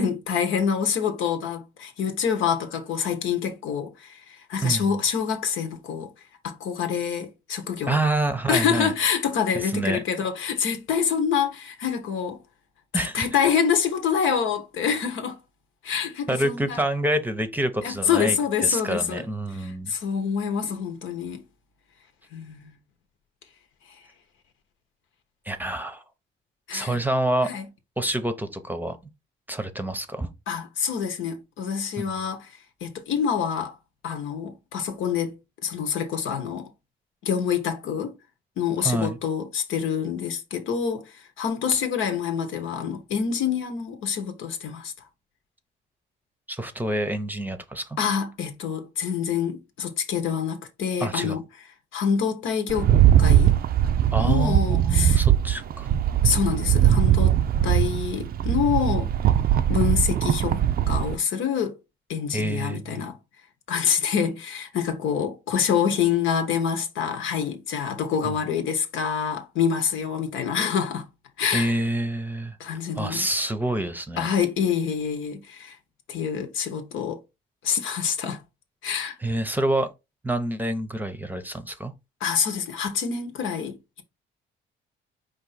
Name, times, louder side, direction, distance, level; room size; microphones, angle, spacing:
voice 1, 0.0-6.1 6.4-7.9 8.5-12.4 12.9-15.4 15.8-16.8 17.8-19.2 19.6-21.4 22.3-22.7 26.7-27.0 27.4-27.7 30.5-32.5 32.8-33.7 34.0-36.7 37.2-38.1 38.6-44.9 48.0-51.4 51.9-52.9 53.2-53.6 54.2-55.2 56.2-57.4 57.6-59.1 59.7-61.8 62.1-63.2 63.7-71.1 71.4-71.7 72.6-73.3 74.2-75.8 76.1-77.2 77.6-78.4 78.8-79.2 82.2-84.0, left 7 dB, 80° left, 1.0 m, -26 dB
voice 2, 4.6-4.9 7.9-8.9 9.5-10.0 12.9-13.3 16.3-19.9 25.5-26.0 26.7-27.5 28.0-29.0 29.5-30.3 38.8-39.2 46.5-47.9 51.0-51.4 54.1-55.9 62.3-63.1 68.2-68.4 71.5-72.6 73.0-74.3 79.2-79.9 80.2-81.9, right 1 dB, 10° right, 0.7 m, -27 dB
Rattle, 52.7-61.1, right 11 dB, 50° right, 0.4 m, -20 dB
4.8 x 2.6 x 4.1 m
cardioid pair, 90°, 20 cm